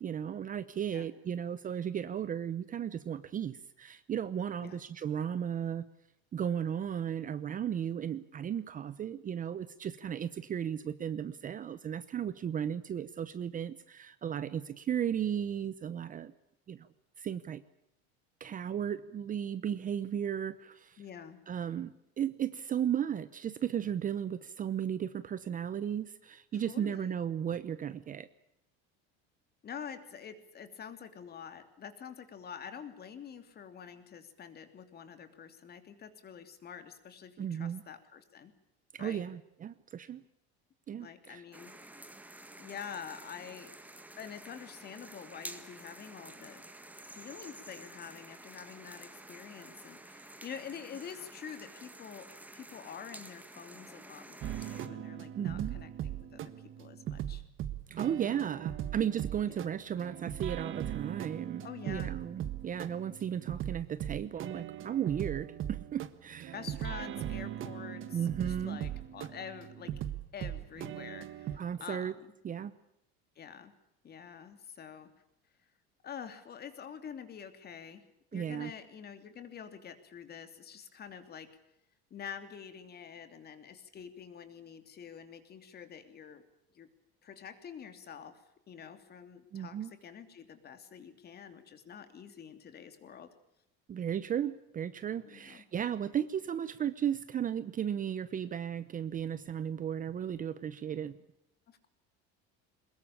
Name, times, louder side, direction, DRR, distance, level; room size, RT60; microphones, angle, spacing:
voice 1, 0.0-5.9 6.3-16.3 16.7-16.9 17.2-17.6 18.4-21.0 21.5-28.3 37.4-37.8 38.9-40.2 40.9-41.4 55.3-55.7 57.9-66.5 68.1-68.8 71.6-72.1 72.4-72.7 78.3-78.7 89.5-89.9 93.9-101.2, right 9 dB, 30° right, 15 dB, 0.8 m, -35 dB
voice 2, 21.0-21.4 26.5-27.2 29.6-38.5 39.0-39.2 41.0-41.7 42.6-43.7 44.2-46.6 47.0-57.4 58.3-58.6 59.4-59.6 61.6-62.1 66.5-69.9 70.3-72.3 73.4-73.7 74.0-75.1 76.0-78.0 78.3-81.5 82.1-86.4 86.7-86.9 87.2-93.3 95.2-95.6 101.7-101.9, left 7 dB, 35° left, 9 dB, 2.9 m, -47 dB
sound 1, 41.5-54.9, right 1 dB, 5° right, 1.7 m, -50 dB
sound 2, 54.4-71.6, right 11 dB, 45° right, 1.5 m, -39 dB
22.5 x 21.0 x 8.7 m, 0.80 s
cardioid pair, 140°, 29 cm